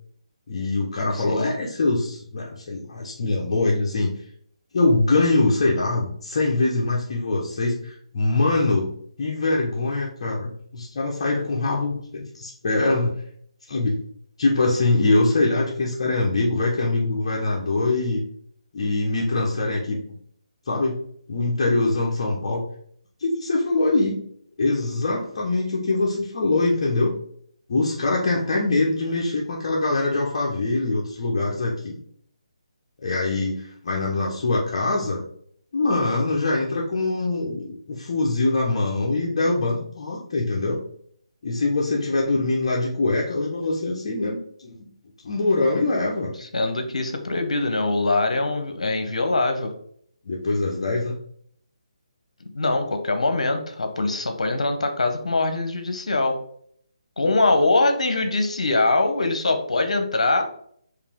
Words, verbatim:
E o cara falou, é, seus, né, sei lá, esculhambou aí, assim, eu ganho, sei lá, cem vezes mais que vocês. Mano, que vergonha, cara. Os caras saíram com o rabo entre as pernas, sabe? Tipo assim, e eu sei lá de quem esse cara é amigo, vai que é amigo do governador e, e me transferem aqui, sabe? O interiorzão de São Paulo. O que você falou aí? Exatamente o que você falou, entendeu? Os caras têm até medo de mexer com aquela galera de Alphaville e outros lugares aqui. E aí, mas na, na sua casa, mano, já entra com o fuzil na mão e derrubando porta, entendeu? E se você estiver dormindo lá de cueca, leva você assim, né? Um burão e leva. Sendo que isso é proibido, né? O lar é, um, é inviolável. Depois das dez, né? Não, qualquer momento. A polícia só pode entrar na tua casa com uma ordem judicial. Com a ordem judicial, ele só pode entrar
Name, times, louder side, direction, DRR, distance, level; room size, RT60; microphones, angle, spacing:
voice 1, 0.5-4.1 4.7-8.9 9.2-13.1 13.7-14.0 14.4-18.2 18.7-20.0 20.7-21.0 21.3-22.6 23.2-24.2 24.6-27.1 27.7-32.0 33.0-35.2 35.7-40.8 41.4-44.9 45.2-46.3 50.3-51.1, left 2 dB, 50° left, -3 dB, 0.9 m, -23 dB
voice 2, 1.1-1.5 46.5-49.7 52.5-56.4 57.2-60.5, left 2 dB, 80° left, 7 dB, 0.8 m, -23 dB
4.8 x 2.6 x 3.6 m, 0.64 s
hypercardioid pair, 160°, 3 cm